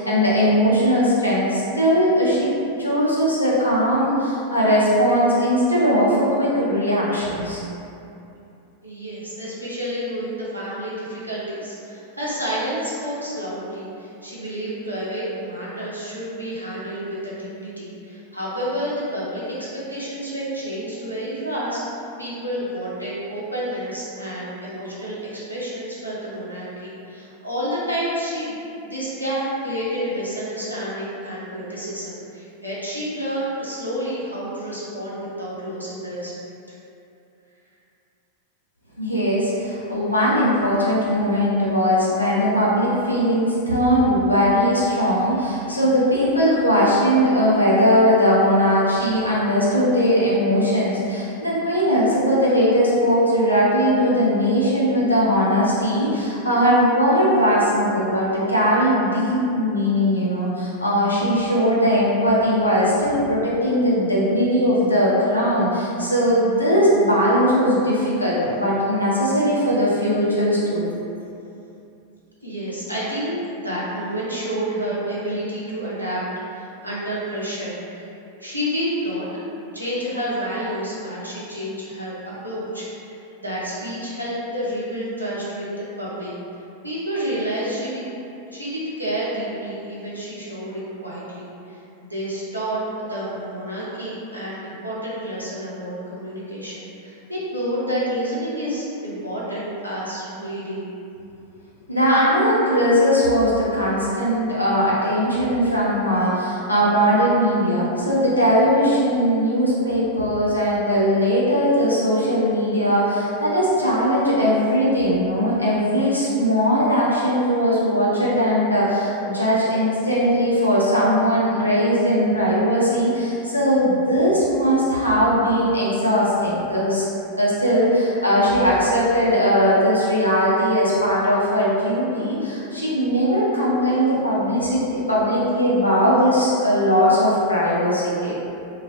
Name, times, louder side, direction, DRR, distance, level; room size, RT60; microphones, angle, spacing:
voice 1, 0.0-2.5 2.8-7.6 39.0-70.9 101.9-127.1 127.4-138.4, equal, 85° left, -8 dB, 0.5 m, -19 dB
voice 2, 8.8-28.6 28.8-36.3 36.7-36.8 72.4-76.2 76.5-78.1 78.4-79.3 79.7-82.1 82.4-86.3 86.8-88.1 88.5-100.9, equal, 90° right, -8 dB, 0.6 m, -29 dB
2.3 x 2.0 x 2.7 m, 2.7 s
figure-of-eight pair, 90°, 0 cm